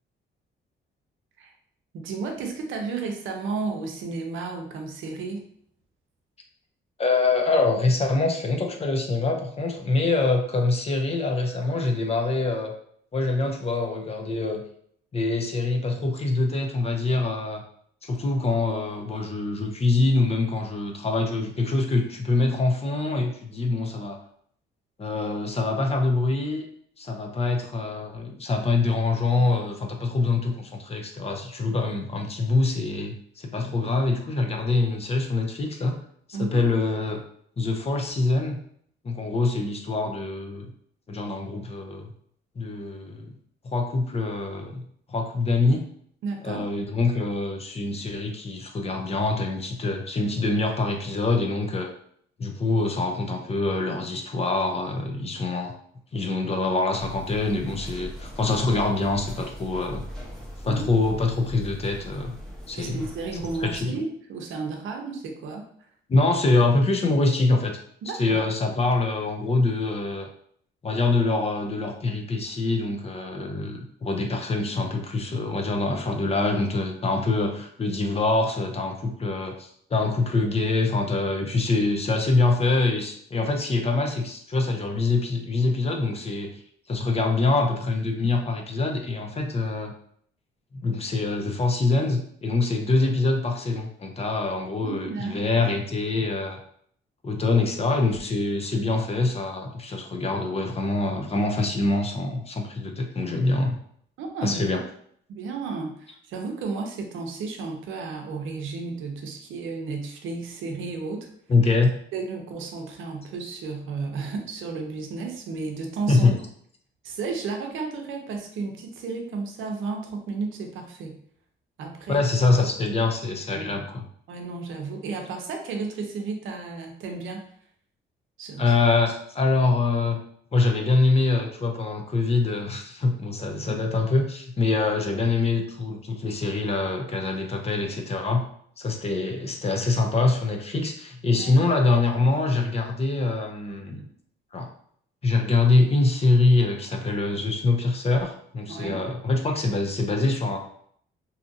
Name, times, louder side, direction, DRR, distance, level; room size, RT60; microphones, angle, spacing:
voice 1, 1.9-5.4 36.3-36.5 46.2-46.7 60.7-60.8 62.8-65.7 68.0-68.4 94.8-95.7 104.2-104.8 105.3-111.3 112.1-116.3 117.0-121.1 121.8-122.2 123.5-123.8 124.3-127.4 128.4-128.7 141.3-141.5 148.7-149.0, right 4 dB, 80° right, 3 dB, 0.6 m, -33 dB
voice 2, 7.0-12.7 13.1-14.6 15.1-17.6 18.0-24.2 25.0-26.6 27.0-36.0 36.3-37.2 37.6-38.6 39.0-40.7 41.1-42.1 42.6-43.4 43.7-44.8 45.1-45.9 46.4-51.9 52.4-55.7 56.1-60.0 60.6-62.4 62.7-63.0 63.6-64.0 66.1-67.8 68.2-70.3 70.8-86.5 86.9-89.9 90.7-96.6 97.2-103.8 104.4-104.8 111.5-111.9 116.1-116.4 122.1-124.0 128.6-130.2 130.5-138.4 138.8-144.1 144.5-144.7 145.2-150.6, left 3 dB, 30° left, 3 dB, 0.5 m, -24 dB
sound 1, 57.0-63.8, equal, 5° left, 0.8 m, -40 dB
2.7 x 2.5 x 2.6 m, 0.63 s
cardioid pair, 90°, 20 cm